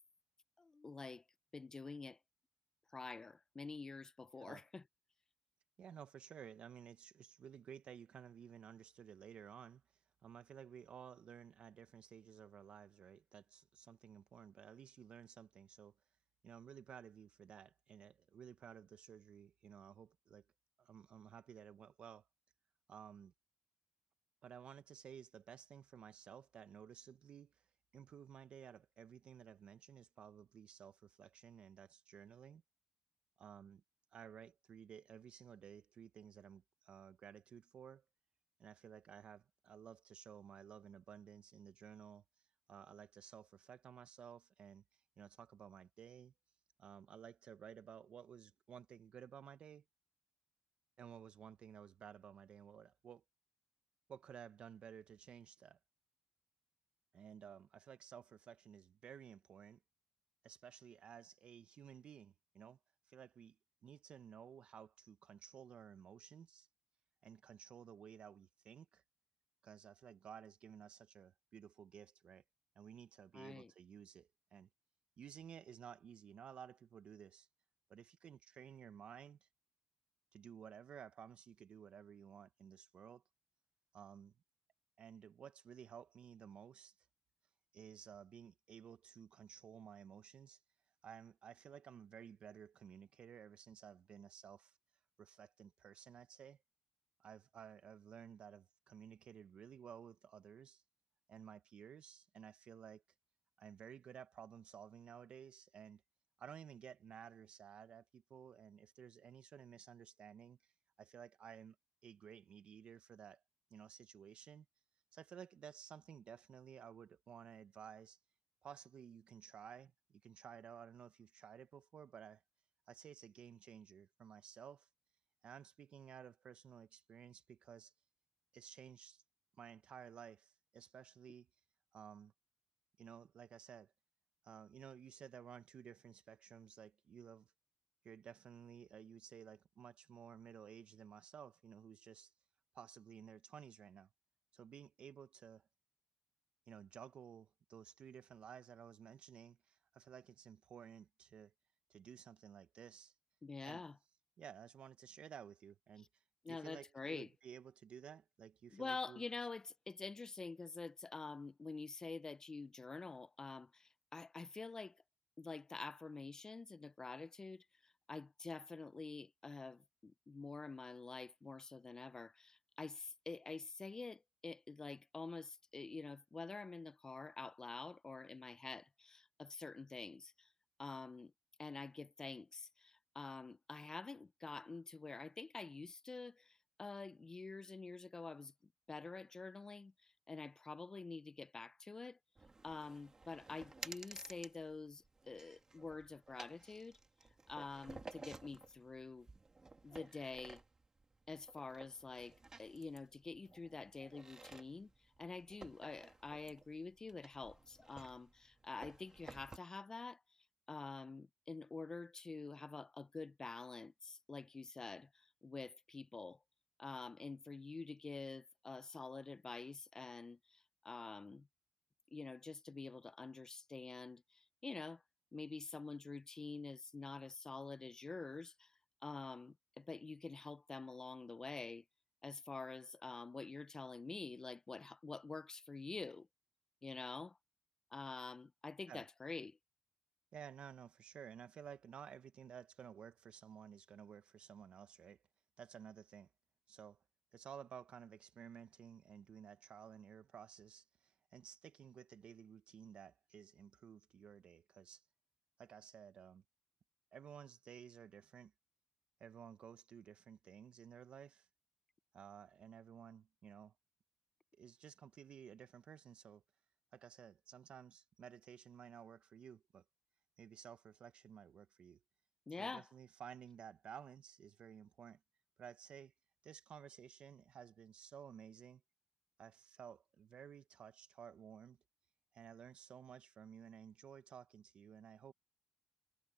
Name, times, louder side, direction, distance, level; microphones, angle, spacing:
voice 1, 0.6-1.2 1.5-2.2 2.9-4.8 73.3-73.7 153.4-154.0 156.4-157.3 158.7-165.0 165.4-180.5 180.8-181.3 181.6-188.5 188.9-192.2 192.6-197.0 197.5-199.3 199.8-200.6 201.3-210.2 210.7-216.4 216.8-221.5 222.1-225.0 225.3-228.7 229.0-231.8 232.2-236.3 236.8-237.4 237.9-239.6 272.5-272.9, left 3 dB, 30° left, 1.1 m, -48 dB
voice 2, 5.8-9.8 10.2-16.0 16.4-20.5 20.8-22.3 22.9-23.3 24.4-27.6 27.9-32.6 33.4-33.8 34.1-38.0 38.6-42.2 42.7-44.8 45.2-46.3 46.8-49.8 51.0-53.2 54.1-55.8 57.1-59.8 60.4-62.8 63.1-66.7 67.2-69.0 69.6-72.4 72.7-74.7 75.2-77.5 77.9-79.5 80.3-83.2 83.9-84.4 85.0-86.9 87.7-90.6 91.0-94.8 95.2-96.6 97.2-100.8 101.3-103.0 103.6-106.0 106.4-110.6 111.0-111.7 112.0-113.4 113.7-114.6 115.1-118.2 118.6-122.4 122.9-124.9 125.4-127.9 128.5-129.2 129.6-131.5 131.9-132.3 133.0-133.9 134.4-137.5 138.0-142.3 142.7-144.1 144.5-145.7 146.7-151.5 151.9-153.1 153.6-153.8 154.4-159.2 238.9-239.0 240.3-245.2 245.6-246.3 246.7-247.0 247.3-255.0 255.6-256.4 257.1-258.5 259.2-261.5 262.1-263.7 264.5-266.4 266.9-269.8 270.4-272.0 272.6-275.2 275.6-276.1 276.4-278.8 279.4-281.8 282.3-285.3, right 8 dB, 60° right, 1.7 m, -55 dB
sound 1, 192.4-209.6, right 3 dB, 30° right, 2.4 m, -56 dB
supercardioid pair, 70°, 2 cm